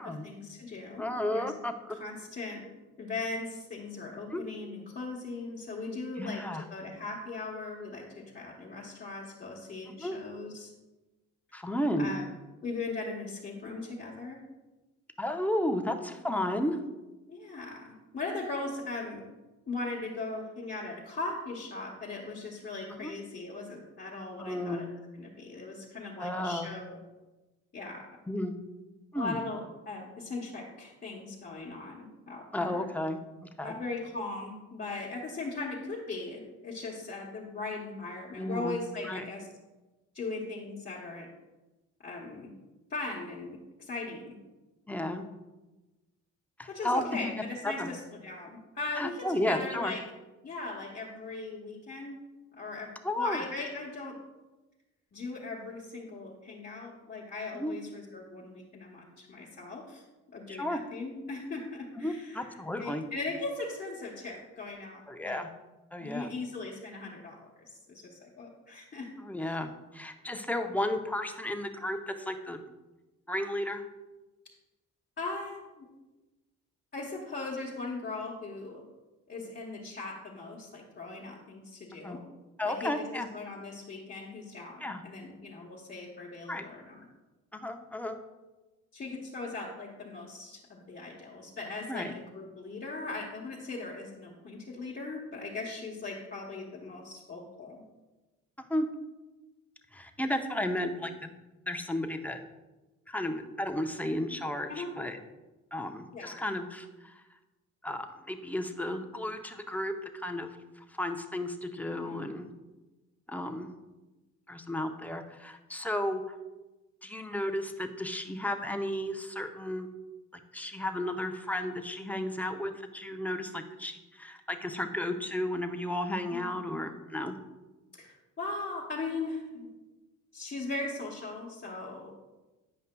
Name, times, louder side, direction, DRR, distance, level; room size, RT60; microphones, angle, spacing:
voice 1, 0.0-1.1 1.3-1.5 1.9-2.7 3.0-6.4 6.7-10.7 12.0-12.3 12.6-14.4 17.3-19.2 19.7-24.8 25.1-27.0 27.7-28.0 29.1-32.9 33.6-39.5 40.1-41.3 42.0-42.5 42.9-44.4 46.7-50.0 50.4-52.2 52.6-52.9 53.2-54.2 55.1-60.0 60.3-65.4 66.0-69.1 69.4-69.6 75.2-75.9 76.9-78.8 79.3-82.2 82.6-87.1 88.9-97.8 104.7-104.9 106.1-106.4 111.8-112.5 126.3-126.8 127.9-129.7 130.3-132.2, left 3 dB, 30° left, -5 dB, 1.1 m, -39 dB
voice 2, 1.0-2.0 4.3-4.5 6.2-6.7 9.9-10.2 11.5-12.1 15.2-16.8 22.9-23.1 24.4-24.9 26.2-26.7 28.3-28.5 29.1-29.4 32.5-33.7 38.3-38.8 39.0-39.2 44.9-45.2 46.6-47.9 49.0-49.9 53.0-53.4 57.5-57.7 60.5-60.8 62.0-63.0 65.1-65.5 65.9-66.3 69.2-72.6 73.3-73.9 82.0-82.2 82.6-83.3 84.8-85.0 86.5-86.7 87.5-88.2 91.9-92.1 98.6-98.9 99.9-101.3 101.7-102.4 103.1-105.2 105.7-107.2 107.8-110.5 110.8-112.5 113.3-113.7 114.5-116.4 117.0-119.9 120.3-127.4, left 1 dB, 5° left, 5 dB, 0.5 m, -33 dB
9.5 x 5.4 x 2.2 m, 1.1 s
cardioid pair, 90°, 30 cm